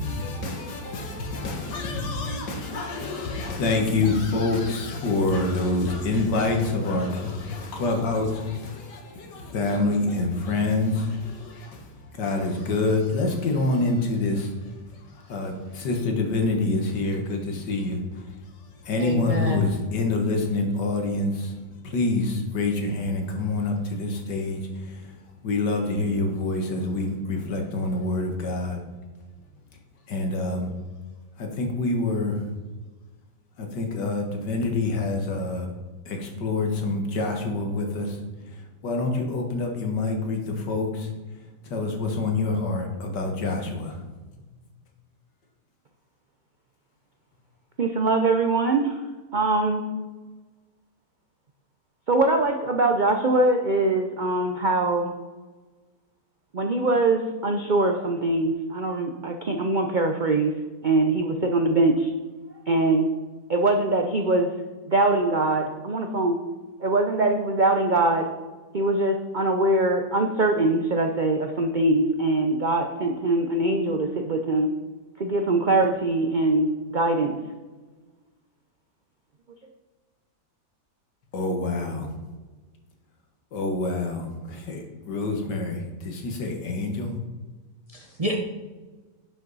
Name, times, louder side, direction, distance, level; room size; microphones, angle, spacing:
voice 1, 0.0-28.8 30.1-30.7 31.4-32.6 33.6-35.7 36.1-44.0 81.3-82.1 83.5-87.2, left 2 dB, 85° left, 2.0 m, -27 dB
voice 2, 19.0-19.6 87.9-88.4, right 1 dB, 30° right, 0.7 m, -28 dB
voice 3, 47.8-49.0 49.3-49.8 52.1-55.1 56.5-60.5 60.8-62.1 62.7-63.1 63.5-64.5 64.9-66.4 66.8-68.3 68.7-74.7 75.2-77.4, right 2 dB, 70° right, 0.4 m, -22 dB
10.5 x 5.9 x 4.0 m
omnidirectional pair, 1.8 m